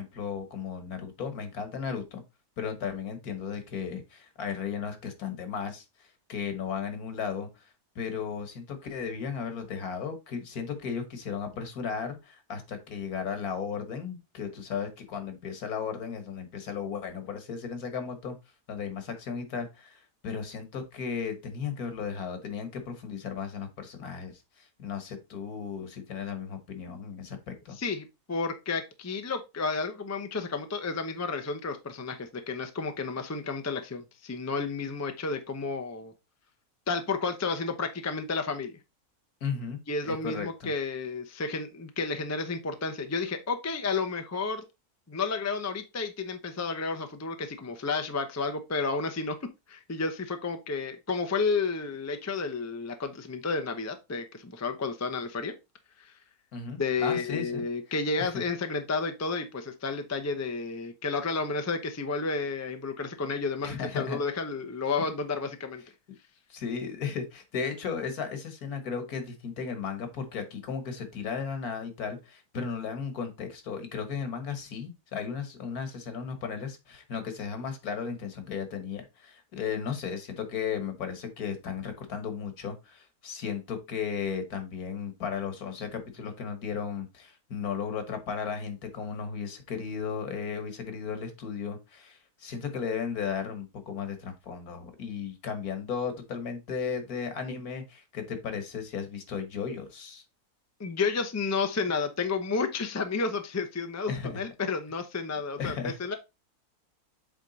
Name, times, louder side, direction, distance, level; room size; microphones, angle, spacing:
voice 1, 0.0-2.2 2.6-5.8 6.3-7.7 7.9-18.3 18.7-27.8 39.4-39.8 40.2-40.7 56.5-57.6 58.2-58.4 63.6-64.2 66.5-100.2 104.1-104.4 105.6-106.0, left 6 dB, 70° left, 1.7 m, -35 dB
voice 2, 27.8-36.1 36.9-38.8 39.9-44.6 45.1-49.3 49.7-55.5 56.0-56.1 56.8-65.8 100.8-106.1, left 4 dB, 25° left, 0.4 m, -31 dB
8.0 x 3.6 x 3.9 m
omnidirectional pair, 1.6 m